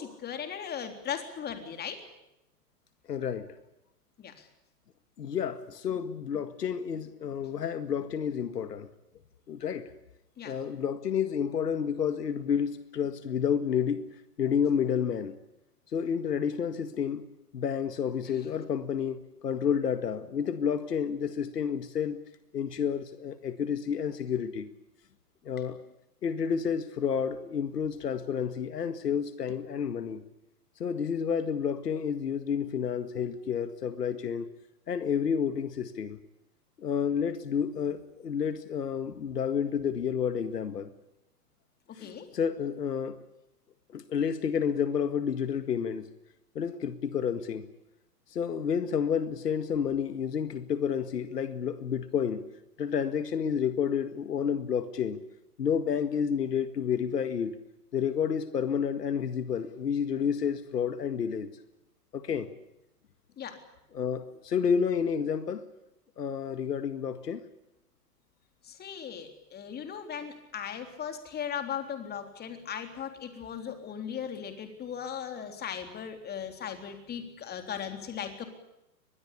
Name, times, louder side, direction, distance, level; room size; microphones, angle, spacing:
voice 1, 0.0-2.0 4.2-4.5 10.4-10.6 18.2-18.5 41.9-42.3 63.4-63.6 68.6-78.5, left 8 dB, 20° left, 3.7 m, -38 dB
voice 2, 3.1-3.5 5.2-8.9 9.5-9.9 10.5-14.1 14.4-15.4 15.9-17.3 17.5-22.2 22.5-24.7 25.5-25.8 26.2-30.2 30.8-34.5 34.9-36.2 36.8-40.9 42.0-43.2 43.9-46.1 46.6-47.7 48.3-52.5 52.8-55.2 55.6-57.5 57.9-61.5 62.1-62.5 63.9-65.6 66.2-67.4, left 7 dB, 80° left, 2.0 m, -30 dB
24.5 x 20.5 x 8.6 m
hypercardioid pair, 125°, 48 cm